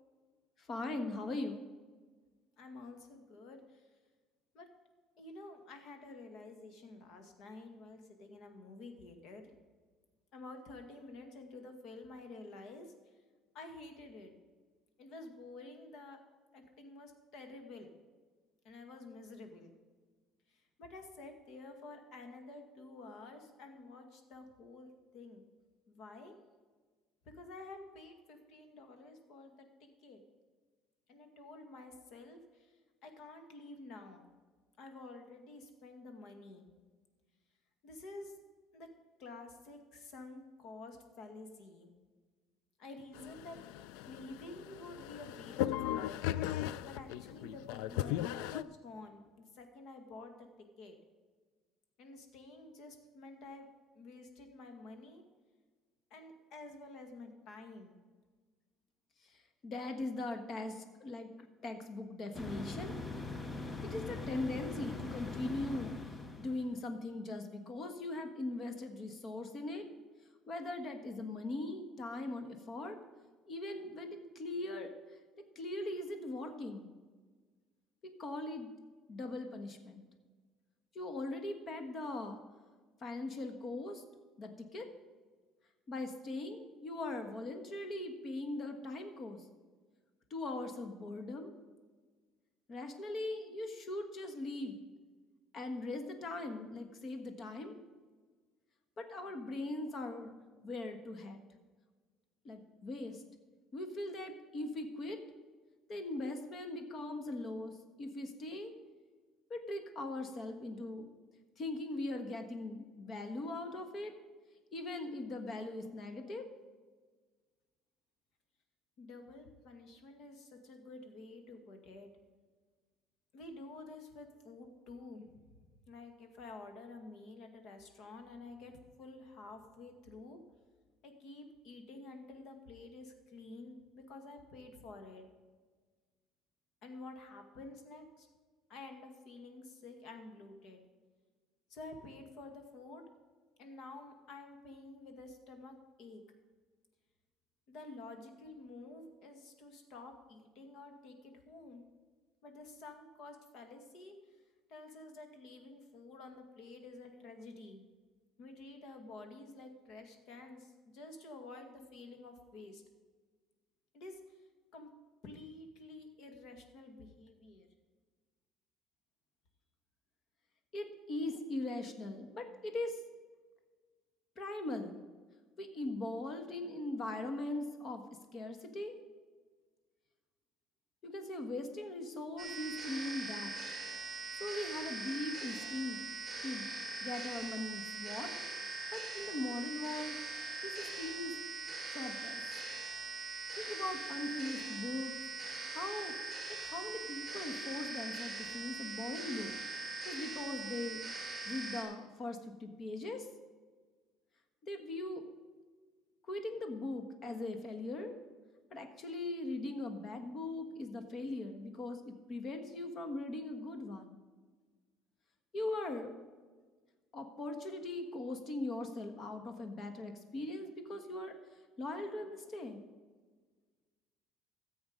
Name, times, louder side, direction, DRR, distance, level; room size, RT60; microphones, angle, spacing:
voice 1, 0.7-1.6 59.6-63.0 63.8-65.9 66.4-69.8 70.5-73.0 73.5-74.9 75.5-76.9 78.0-78.7 79.1-80.0 80.9-82.4 83.0-84.0 84.4-84.9 85.9-89.4 90.3-91.5 92.7-94.8 95.5-97.8 99.0-100.3 100.6-101.4 102.4-103.2 103.7-105.2 105.9-107.7 108.0-108.7 109.5-111.1 111.6-114.1 114.7-116.4 170.7-173.0 174.4-175.0 175.6-178.0 178.3-179.0 181.0-183.5 184.4-186.0 186.4-186.7 187.0-188.3 188.9-190.2 190.6-191.3 191.9-192.4 193.5-195.1 195.6-196.1 196.6-199.5 200.0-201.0 201.5-203.3 204.6-205.2 206.3-208.1 208.7-214.2 215.5-216.1 217.1-221.4 221.8-222.8, left 2 dB, 35° left, 6 dB, 1.4 m, -40 dB
voice 2, 2.6-3.8 4.5-4.7 5.2-9.4 10.3-12.9 13.5-14.3 15.0-16.2 16.5-17.9 18.6-19.7 20.8-25.4 25.9-26.3 27.3-30.2 31.1-32.7 33.0-34.2 34.8-36.7 37.8-38.3 38.7-38.9 39.2-41.9 42.8-46.4 46.8-50.5 50.8-51.0 52.0-53.7 54.0-55.2 56.1-58.0 119.0-122.1 123.3-125.6 125.9-128.7 129.0-130.4 131.0-135.3 136.8-138.3 138.7-140.8 141.7-143.1 143.6-146.2 147.7-151.8 152.4-154.1 154.7-157.8 158.4-162.8 163.9-164.2 164.7-164.9 165.2-167.7, left 2 dB, 60° left, 6 dB, 1.9 m, -50 dB
sound 1, 43.1-48.6, left 13 dB, 90° left, 0.3 m, -38 dB
sound 2, 62.3-66.8, left 2 dB, 15° left, 0.8 m, -42 dB
sound 3, 182.4-201.8, right 3 dB, 25° right, 3.9 m, -42 dB
14.0 x 8.0 x 5.2 m, 1.4 s
cardioid pair, 140°, 0 cm